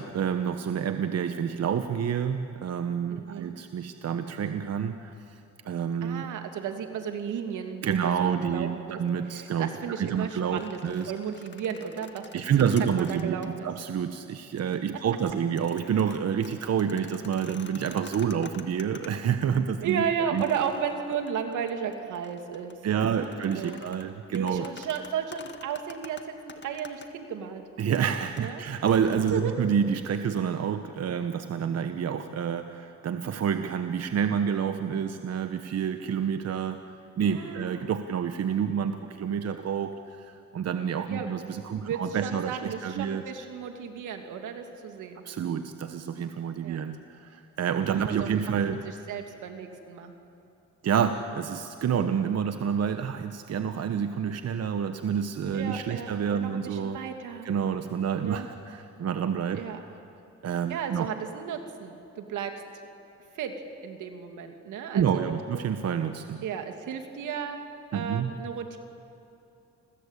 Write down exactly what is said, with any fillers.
ähm, noch so 'ne App, mit der ich, wenn ich laufen gehe, ähm, Mhm. halt mich damit tracken kann. Ähm Ah, also da sieht man so die Linien, wo du so Genau, die gelaufen bist. dann mit genau, Das wie finde ich Kilometer immer man spannend, gelaufen ist doch voll ist. motivierend, oder? Was Ich für finde das super Zeit man da motivierend, gelaufen ist. absolut. Ich äh, ich brauche das irgendwie auch. Ich bin auch, äh, richtig traurig, wenn ich das mal dann wenn ich einfach so laufen gehe und das Ja, irgendwie ja, oder auch wenn's nur 'n langweiliger Kreis ist, Ja, ne? völlig egal, genau. Schon schon soll schon aussehen, wie als hättest 'n dreijähriges Kind gemalt, Ja, ne? aber also nicht nur die die Strecke, sondern auch, ähm, dass man dann da irgendwie auch, äh, dann verfolgen kann, wie schnell man gelaufen ist, ne, wie viel Kilometer ne, äh, doch genau, wie viel Minuten man pro Kilometer braucht und dann ja auch Ja, so 'n bisschen gucken kann, ob man würdest besser schon oder sagen, das schlechter ist schon 'n wird. bisschen motivierend, oder, das zu sehen? Absolut, das ist auf jeden Fall Ja. motivierend. Äh, und dann habe ich auf jeden Besonders auch von Fall sich selbst beim nächsten Mal. Ja, es ist genau, dann immer, dass man dann weiß: „Ah, jetzt gern noch eine Sekunde schneller oder zumindest, äh, nicht Ja, schlechter ja, werden“ noch 'n und bisschen so. weiter. Genau, dass man da immer Ja. immer dran bleibt. Ja. Ähm, Ja, also genau. hat es 'n Nutzen. Du bleibst fit in dem Moment, ne? Genau, ja, Also auf jeden Fall nutzen. ja, es hilft dir, ähm, Mhm. 'ne Routine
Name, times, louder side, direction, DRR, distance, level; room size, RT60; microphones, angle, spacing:
voice 1, 0.0-5.4 5.6-6.3 7.8-9.7 10.0-11.1 12.3-20.0 20.3-20.4 22.8-24.7 27.8-36.8 37.2-43.2 45.2-48.8 50.8-57.0 57.4-59.6 60.4-61.1 64.9-66.4 67.9-68.3, right 7 dB, 55° right, 8 dB, 1.2 m, -28 dB
voice 2, 3.1-3.5 6.0-9.0 9.3-10.8 11.1-12.4 13.0-13.7 19.8-23.8 24.3-26.3 26.6-27.6 28.4-28.6 29.3-29.5 37.2-37.9 41.1-45.2 46.6-46.8 48.0-48.6 48.8-50.2 55.5-57.5 58.2-58.5 59.5-59.8 60.7-62.5 63.3-63.5 63.8-65.4 66.4-67.6 67.9-68.8, right 7 dB, 80° right, 5 dB, 2.9 m, -34 dB
sound 1, 10.2-13.5 13.8-13.9 14.4-14.7 15.1-19.6 19.9-20.0 20.4-27.1 27.8-29.3, left 5 dB, 40° left, 1.8 m, -49 dB
29.5 x 22.0 x 8.4 m, 2.7 s
cardioid pair, 90°, 30 cm